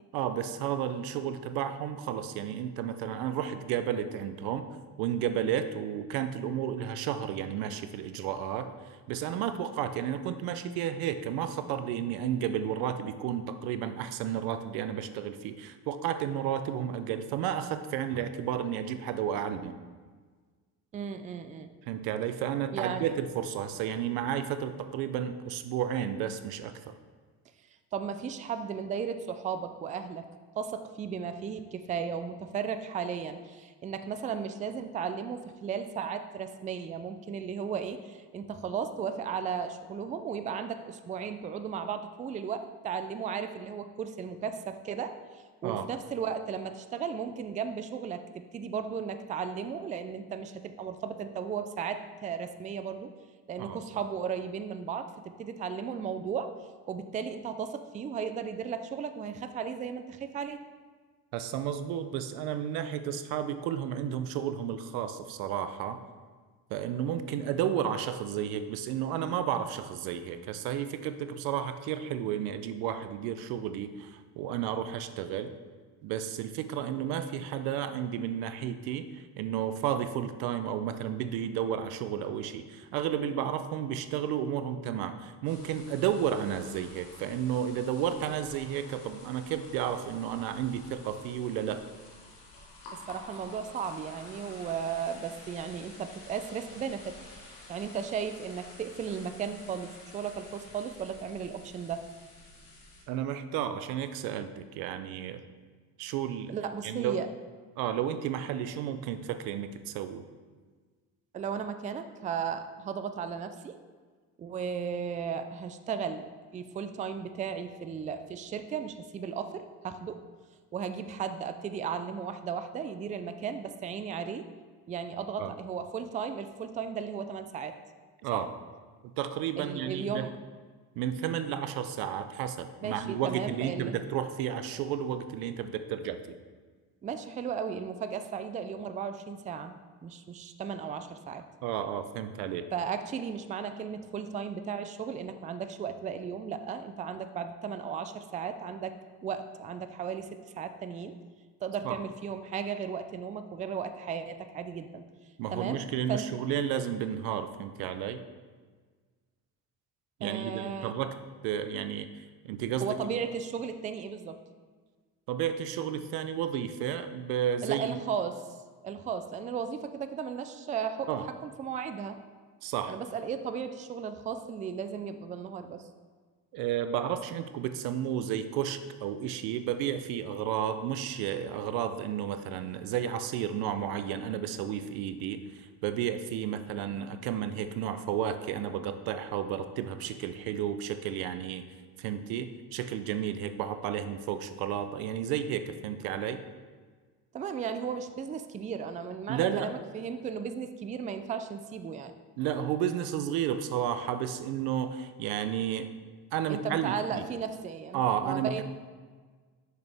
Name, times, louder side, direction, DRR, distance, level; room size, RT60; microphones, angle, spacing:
voice 1, 0.1-4.7 5.0-8.7 9.1-19.7 21.9-27.0 45.6-45.9 53.6-53.8 61.3-66.0 66.7-75.5 76.0-91.8 103.1-105.4 106.0-106.5 106.8-107.2 107.8-110.2 125.4-125.5 128.2-128.5 129.2-130.3 131.0-136.2 141.6-142.7 151.8-152.0 155.4-158.2 160.2-161.2 161.4-163.2 165.3-168.0 171.1-171.2 172.6-173.0 176.5-191.6 192.0-196.4 199.3-199.7 202.4-205.9 206.3-207.2 207.9-208.6, right 10 dB, 85° right, 10 dB, 0.6 m, -32 dB
voice 2, 20.9-21.7 22.7-23.1 27.9-30.3 30.6-53.1 53.5-56.5 56.9-60.6 92.9-97.2 97.4-102.0 106.5-107.3 111.3-113.8 114.4-120.2 120.7-124.5 124.9-127.7 128.3-128.4 129.6-130.4 132.8-134.0 137.0-141.4 142.7-148.9 149.2-151.1 151.6-155.0 155.5-155.8 156.1-156.3 160.2-160.9 162.8-164.4 167.6-168.4 168.8-172.2 172.9-175.8 197.3-202.1 206.5-208.6, right 7 dB, 20° right, 9 dB, 0.3 m, -35 dB
sound 1, 85.4-103.0, left 2 dB, 75° left, 1.9 m, -51 dB
6.8 x 6.1 x 3.4 m, 1.5 s
cardioid pair, 110°, 35 cm